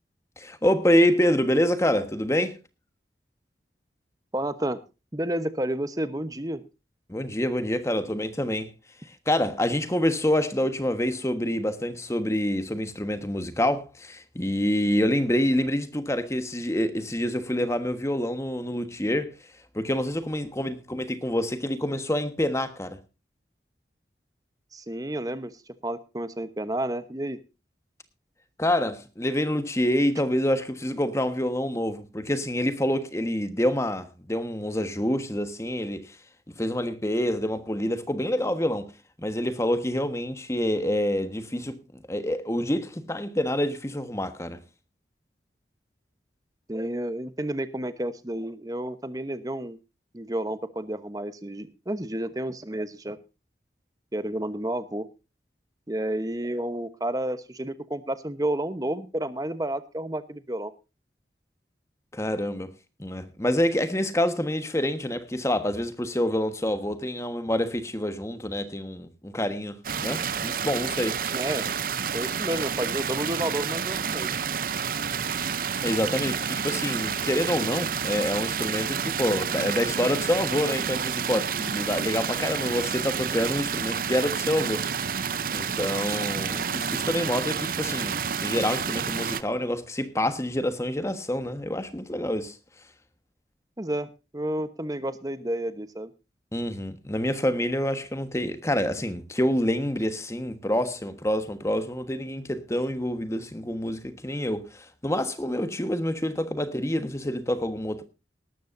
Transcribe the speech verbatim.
Opa, e aí, Pedro, beleza, cara? Tudo bem? Fala, Nathan. Beleza, cara. E você? Bom dia. Bom dia, bom dia, cara. Eu tô bem também. Cara, a gente conversou, acho que da última vez, sobre bastante sobre, sobre instrumento musical. E eu lembrei, lembrei de tu, cara, que esses, esses dias eu fui levar meu violão no, no luthier, porque eu não sei se eu comen- comen- comentei com você que ele começou a empenar, cara. Sim, eu lembro. Você tinha falado que começou a empenar, né? E aí? Cara, levei no luthier e talvez eu acho que eu preciso comprar um violão novo. Porque assim, ele falou que ele deu uma, deu uns ajustes, assim, ele, ele fez uma limpeza, deu uma polida, ficou bem legal o violão. Mas ele falou que realmente é, é difícil. É- é- o jeito que tá empenado é difícil arrumar, cara. Sim, eu entendo bem como é que é isso daí. Eu também levei um, um violão para poder arrumar esses dias. Esses dias já tem uns meses já. Que era o violão do meu avô. E aí o cara sugeriu que eu comprasse um violão novo, que era mais barato que arrumar aquele violão. Caramba. Né? Mas é que, é que nesse caso também é diferente, né? Porque, sei lá, às vezes por ser o violão do seu avô tem uma memória afetiva junto, né? Tem um, um carinho, né? Bom, não sei. É, é isso mesmo. Eu fazia o dobro do valor, mas eu arrumei. Exatamente. Tipo assim, querendo ou não, é, é um instrumento que, pô, é da história do seu avô, né? Então, tipo, assim, pô, legal legal pra caramba, você tá tocando um instrumento que era do seu avô. Então, isso, isso também mostra que, tipo assim, em geral, o instrumento musical é um negócio que se passa de geração em geração, né? Eu acho muito legal isso. Mas é, eu também gosto da ideia ali, sabe? Uhum. Na minha família, eu acho que eu não tenho. Cara, assim, que eu lembre assim, próximo, próximo, próximo, não tem ninguém que é tão envolvido assim com música que nem eu. No máximo, meu tio, mas meu tio ele toca bateria, não sei se ele toca algum outro.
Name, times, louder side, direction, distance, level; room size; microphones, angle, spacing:
voice 1, 0.4-2.5 7.1-8.7 9.1-19.3 19.7-23.0 28.6-36.2 36.5-38.9 39.2-41.8 42.1-44.6 62.1-62.7 63.0-71.3 75.8-84.8 85.5-92.6 96.5-108.0, left 1 dB, 15° left, 1.3 m, -27 dB
voice 2, 4.3-4.8 5.1-6.6 20.6-20.7 24.7-25.5 25.8-27.4 46.7-49.8 50.1-53.2 54.1-55.1 55.9-60.7 71.3-71.8 72.1-74.3 93.8-96.1, right 1 dB, 20° right, 1.0 m, -31 dB
sound 1, 69.8-89.4, right 7 dB, 50° right, 0.7 m, -29 dB
19.0 x 12.5 x 2.6 m
head